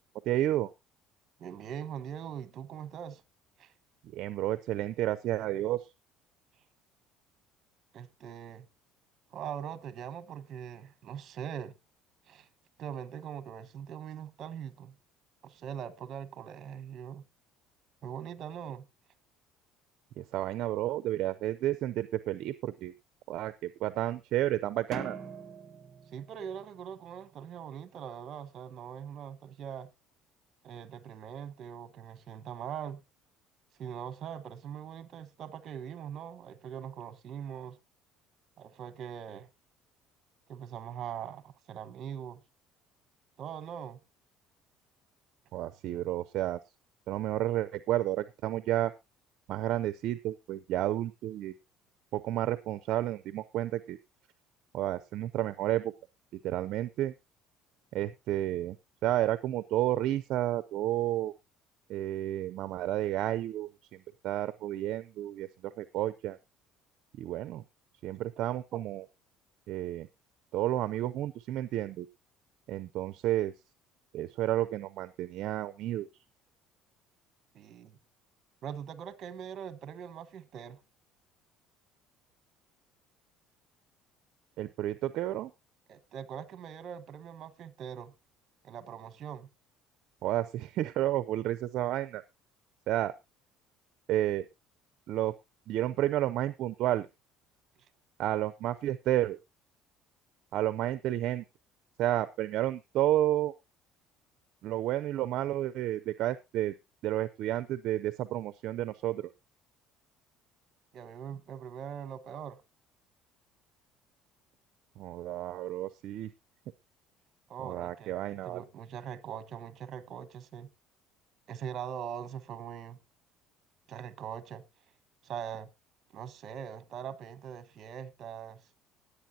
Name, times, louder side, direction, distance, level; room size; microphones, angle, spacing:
voice 1, 0.2-0.7 4.0-5.9 20.2-22.9 23.3-25.2 45.5-46.6 47.1-48.9 49.5-51.5 52.1-54.0 54.7-55.9 56.3-57.1 57.9-58.8 59.0-61.3 61.9-66.4 67.1-67.6 68.0-69.0 69.7-70.1 70.5-72.1 72.7-73.5 74.1-76.1 84.6-85.5 90.2-92.2 92.9-93.1 94.1-94.5 95.1-95.3 95.7-97.1 98.2-99.4 100.5-101.4 102.0-103.5 104.6-106.7 107.0-109.3 115.0-116.3 117.6-118.6, right 13 dB, 55° right, 0.5 m, -31 dB
voice 2, 1.4-3.2 3.6-3.7 7.9-8.7 9.3-11.7 12.3-12.5 12.8-14.9 15.4-17.2 18.0-18.9 26.1-29.9 30.6-33.0 33.8-37.8 38.6-39.5 40.5-42.4 43.4-44.0 68.7-68.8 77.5-78.0 78.6-80.8 85.9-88.1 88.6-89.5 110.9-112.6 117.5-118.1 118.4-120.7 121.5-123.0 123.9-124.6 125.2-125.7 126.1-128.6, right 8 dB, 40° right, 1.1 m, -42 dB
sound 1, 24.9-27.5, right 5 dB, 25° right, 1.2 m, -44 dB
20.0 x 8.3 x 2.8 m
cardioid pair, 150°, 0 cm